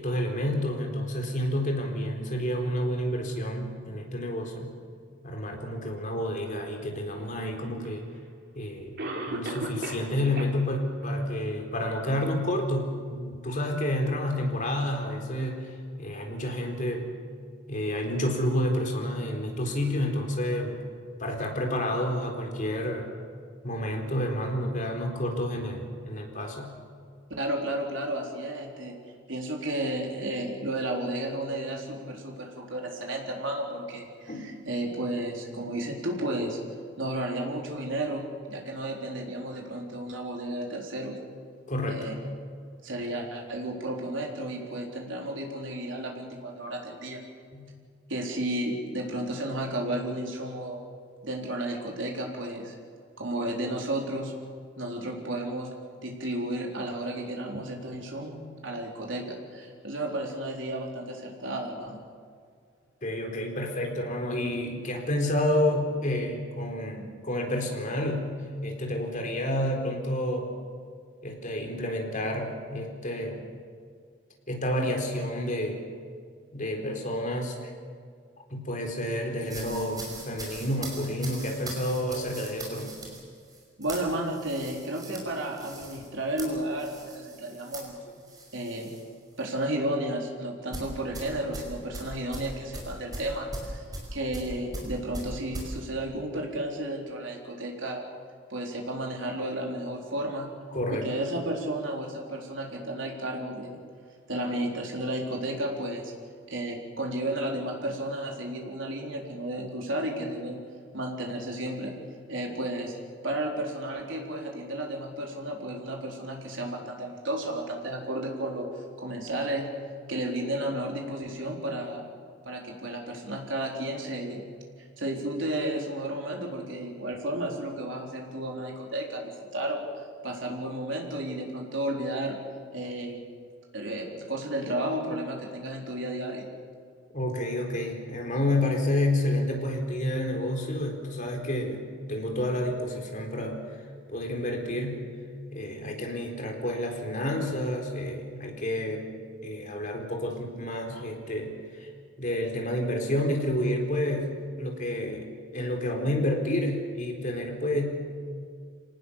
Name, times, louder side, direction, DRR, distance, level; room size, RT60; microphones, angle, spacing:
voice 1, 0.0-4.7 5.2-8.0 8.5-17.1 17.7-20.8 21.2-23.1 23.6-26.7 34.3-34.5 41.7-42.1 47.5-47.8 61.4-61.5 63.0-68.3 68.6-70.5 71.2-73.5 74.5-75.8 76.5-77.6 78.5-83.0 88.1-88.2 100.7-101.1 137.1-143.6 144.1-145.1 145.5-149.2 149.4-151.9 152.2-155.3 155.5-157.9, left 1 dB, 45° left, 2 dB, 4.2 m, -29 dB
Cough, 7.8-7.9 9.0-10.1 10.4-10.5 11.0-11.1 11.7-11.8, right 2 dB, 60° right, 3.4 m, -34 dB
voice 2, 27.4-29.0 29.3-36.6 37.0-41.2 41.9-42.1 42.8-47.2 48.1-50.8 51.2-52.7 53.2-54.3 54.8-55.7 56.0-62.0 83.8-88.0 88.5-88.9 89.4-93.8 94.1-98.1 98.5-100.5 100.9-103.8 104.3-106.1 106.5-110.6 110.9-111.9 112.3-112.9 113.2-119.7 120.1-122.1 122.4-124.5 125.0-132.4 132.7-133.3 133.7-136.5, right 1 dB, 80° right, 0 dB, 4.0 m, -33 dB
sound 1, 79.4-89.1 89.4-89.7 90.7-95.7, right 2 dB, 20° right, 5.8 m, -41 dB
26.5 x 18.5 x 7.3 m, 2.1 s
head